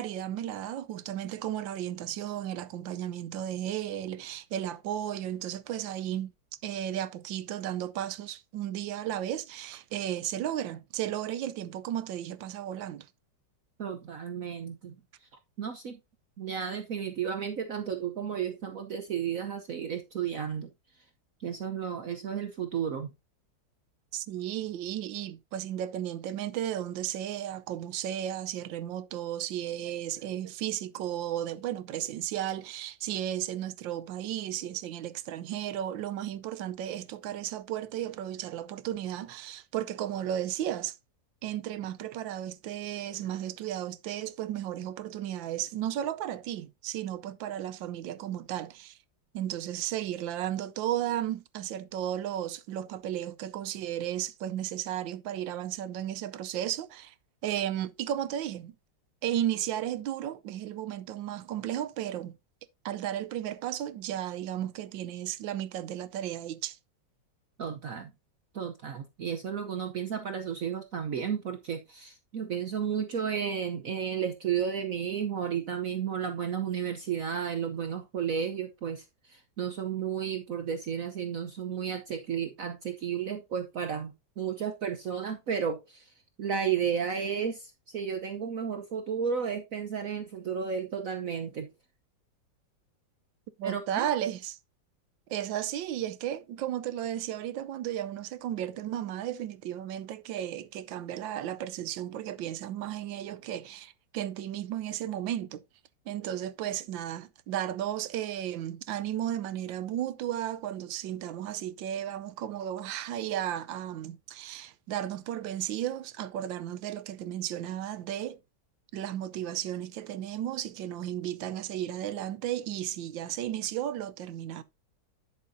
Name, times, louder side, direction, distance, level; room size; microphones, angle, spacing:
voice 1, 0.0-6.3 6.6-13.1 24.1-41.0 41.4-49.0 49.3-57.1 57.4-58.7 59.2-62.3 62.8-66.8 93.6-94.6 95.3-105.6 106.1-118.4 118.9-124.6, right 11 dB, 90° right, 1.4 m, -34 dB
voice 2, 13.8-15.0 15.6-16.0 16.4-20.7 21.4-23.1 67.6-68.1 68.5-86.1 86.4-91.7 93.6-94.0, right 7 dB, 55° right, 1.1 m, -33 dB
10.5 x 6.7 x 2.6 m
omnidirectional pair, 2.0 m